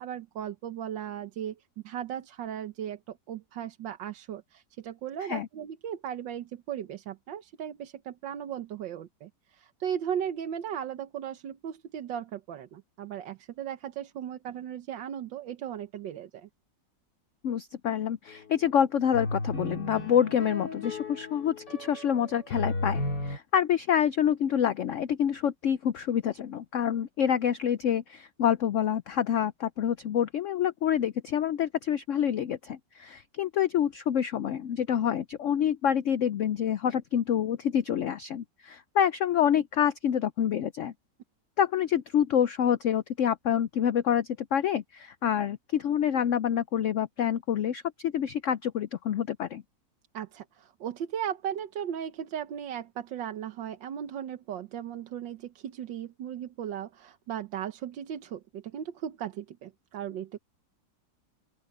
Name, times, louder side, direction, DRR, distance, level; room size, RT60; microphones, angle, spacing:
voice 1, 0.0-16.5 50.1-60.4, right 9 dB, 80° right, 1.7 m, -37 dB
voice 2, 17.4-40.9 41.6-49.6, left 9 dB, 85° left, 0.6 m, -27 dB
sound 1, 18.3-18.4 19.1-23.4, left 2 dB, 70° left, 3.1 m, -34 dB
open air
omnidirectional pair, 2.0 m